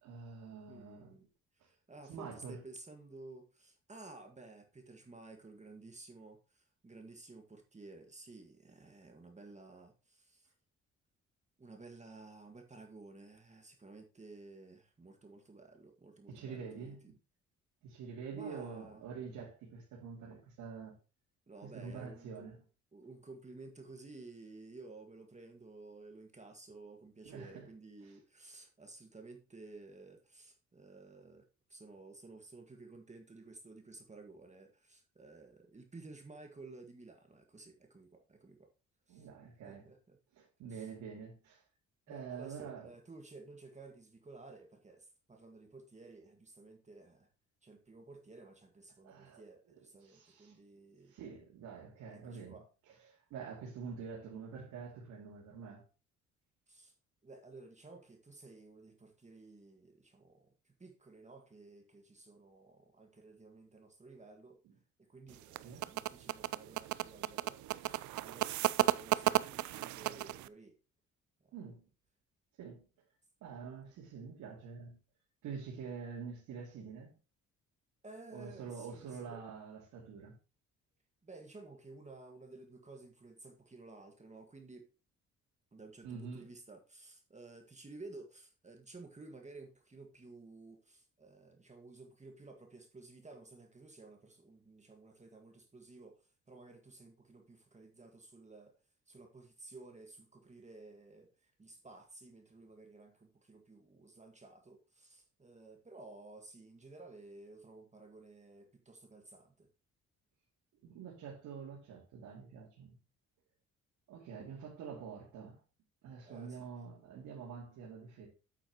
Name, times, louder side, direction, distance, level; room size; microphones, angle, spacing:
voice 1, 0.0-1.1 1.6-1.7 2.1-2.6 16.3-17.0 17.8-21.0 21.6-22.6 27.2-27.7 39.1-39.9 40.3-41.6 42.1-42.9 49.0-49.4 50.0-50.6 51.1-52.6 53.1-55.8 65.6-65.9 66.3-66.4 71.5-71.8 72.6-72.9 73.4-75.0 75.4-77.1 78.3-80.3 86.0-86.5 110.8-113.0 114.1-115.6 116.0-118.3, right 6 dB, 90° right, 2.5 m, -46 dB
voice 2, 0.7-1.2 1.5-10.5 11.6-17.1 18.3-19.0 21.5-22.4 22.9-38.7 39.1-39.3 39.6-40.2 40.7-40.9 42.1-47.3 47.6-51.2 52.1-52.7 56.7-56.9 57.2-64.6 65.0-70.8 71.4-71.5 78.0-79.4 81.2-84.9 85.7-98.7 99.1-109.7 116.2-116.7, right 3 dB, 25° right, 1.7 m, -54 dB
sound 1, 65.3-70.5, right 15 dB, 70° right, 0.5 m, -33 dB
8.6 x 8.2 x 3.0 m
cardioid pair, 90°, 30 cm